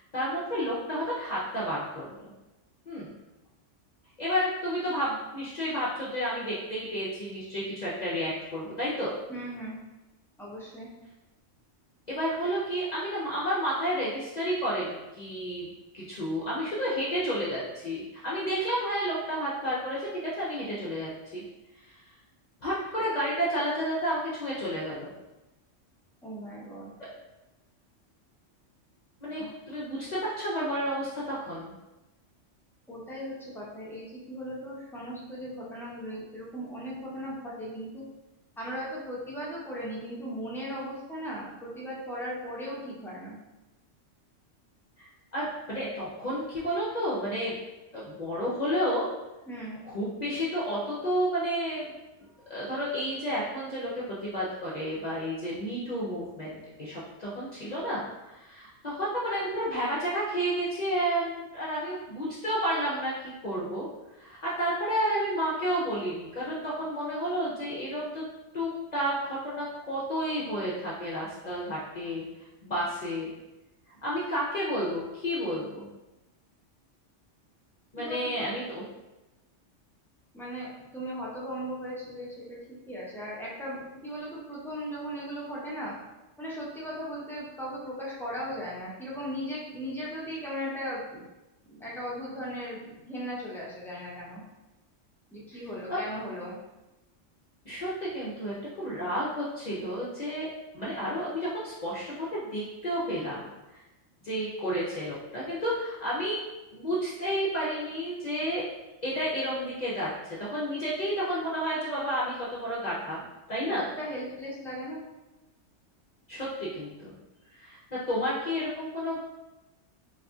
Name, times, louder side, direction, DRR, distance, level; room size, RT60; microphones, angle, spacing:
voice 1, 0.0-2.2 2.9-3.1 4.2-9.2 12.1-21.4 21.8-22.0 22.6-25.1 27.0-27.1 29.2-31.7 45.0-47.5 47.9-49.1 49.8-52.0 52.5-63.9 64.1-68.2 68.5-72.2 72.6-73.3 74.0-75.9 77.9-78.8 95.9-96.0 97.7-100.5 100.7-103.4 104.2-106.4 106.7-108.7 109.0-113.2 113.5-113.9 116.3-117.1 117.5-119.2, equal, 45° left, -7 dB, 0.6 m, -31 dB
voice 2, 9.3-9.8 10.4-10.9 26.2-26.9 29.4-29.5 32.9-38.0 38.6-43.4 49.5-49.8 78.0-78.5 80.3-85.9 86.4-91.3 91.6-94.4 95.3-96.6 113.7-115.0, equal, 5° left, -6 dB, 0.4 m, -37 dB
4.1 x 2.6 x 2.3 m, 1.0 s
omnidirectional pair, 1.3 m